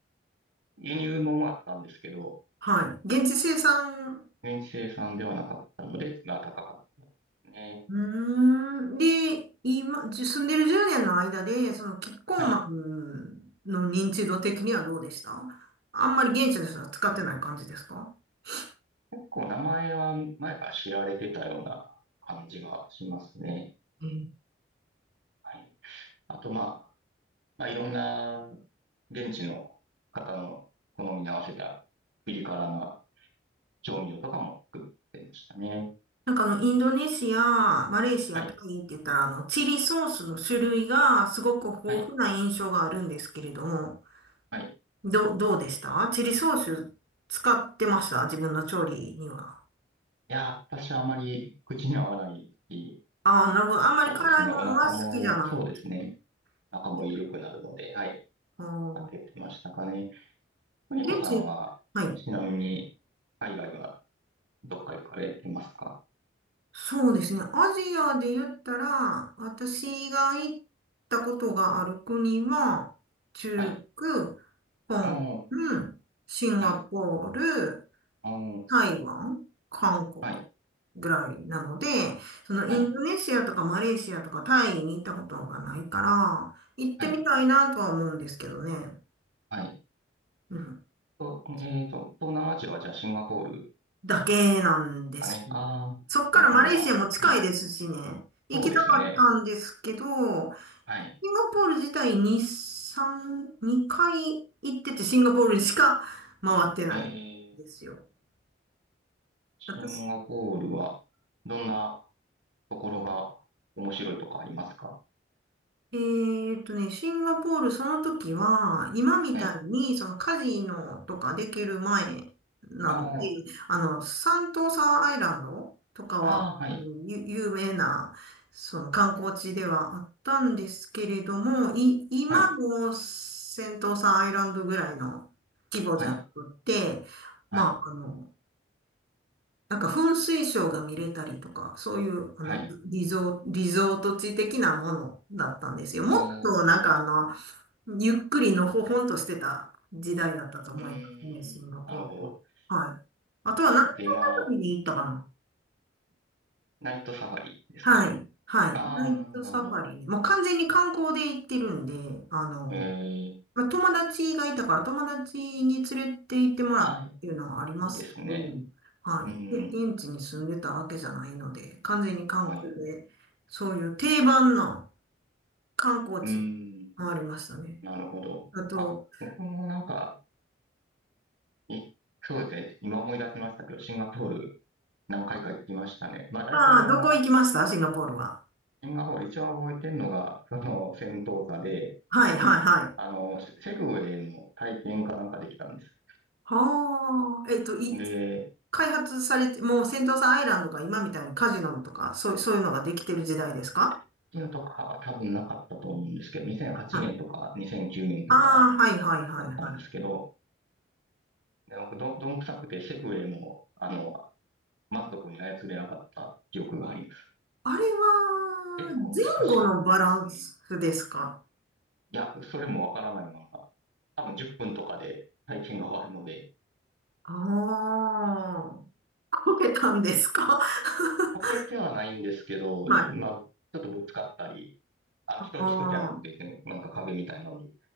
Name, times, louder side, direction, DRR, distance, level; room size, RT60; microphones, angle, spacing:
voice 1, 0.8-2.4 4.4-6.7 7.4-7.8 12.4-12.5 19.1-21.9 22.2-23.7 25.4-26.8 27.6-28.6 29.1-29.6 30.1-30.6 31.0-31.7 32.3-32.9 33.8-34.8 35.1-35.9 38.3-38.5 41.9-42.0 44.5-44.7 50.3-52.4 52.7-52.9 54.1-56.1 56.7-58.2 59.0-60.2 60.9-61.7 62.2-62.9 63.4-63.9 64.7-65.9 73.6-73.7 75.0-75.4 76.6-76.7 78.2-78.6 80.2-80.4 82.7-82.8 87.0-87.2 89.5-89.7 91.2-93.6 95.2-96.0 96.3-96.9 97.2-97.3 98.5-99.2 100.9-101.1 106.9-107.6 109.6-111.0 111.4-112.0 112.7-113.4 113.8-114.9 119.3-119.5 122.9-123.3 126.2-126.8 132.3-132.5 136.0-136.2 137.5-137.7 142.4-142.7 146.1-146.8 150.8-152.3 153.7-154.4 156.8-158.0 158.7-159.7 162.7-163.3 166.8-167.1 167.8-168.5 169.2-169.7 172.4-172.7 176.2-176.9 177.8-178.4 178.7-178.9 179.2-180.1 181.7-181.8 182.2-184.5 185.1-187.1 188.8-191.9 193.0-195.9 197.9-198.5 204.3-208.6 209.4-210.2 211.7-213.5 213.8-214.1 214.9-217.2 218.8-219.7 222.1-223.5 224.2-225.2 225.5-226.4 231.5-233.4 233.7-234.7 235.3-237.7, right 1 dB, 80° right, 4 dB, 3.6 m, -34 dB
voice 2, 2.6-4.2 7.9-13.4 13.7-15.6 15.9-18.1 18.5-18.6 24.0-24.3 36.3-43.9 45.0-46.9 47.3-49.6 53.2-55.7 56.0-56.1 58.6-59.1 61.0-61.4 61.9-62.2 66.7-70.6 71.1-72.9 73.3-74.3 74.9-75.2 75.5-75.9 76.3-77.8 78.7-79.4 79.7-80.2 81.0-86.5 86.8-88.9 90.5-90.7 94.0-95.5 96.1-98.2 98.5-100.7 101.2-107.1 107.8-108.0 109.7-110.0 115.9-122.2 122.7-125.7 126.0-126.4 126.8-135.2 135.7-136.1 136.7-138.2 139.7-147.5 147.9-149.6 149.9-151.0 151.2-152.3 152.7-152.9 153.4-155.2 157.8-158.2 158.5-162.9 163.6-166.9 167.2-168.6 169.0-173.0 173.5-174.8 175.8-176.2 177.0-177.8 178.5-178.9 186.5-188.4 192.1-192.9 196.5-198.0 198.7-203.9 206.9-207.0 208.3-209.8 217.6-221.3 227.3-228.8 229.5-231.6 232.9-233.1 235.6-236.2, right 2 dB, 60° right, 3 dB, 4.2 m, -26 dB
18.5 x 16.0 x 2.2 m, 0.27 s
head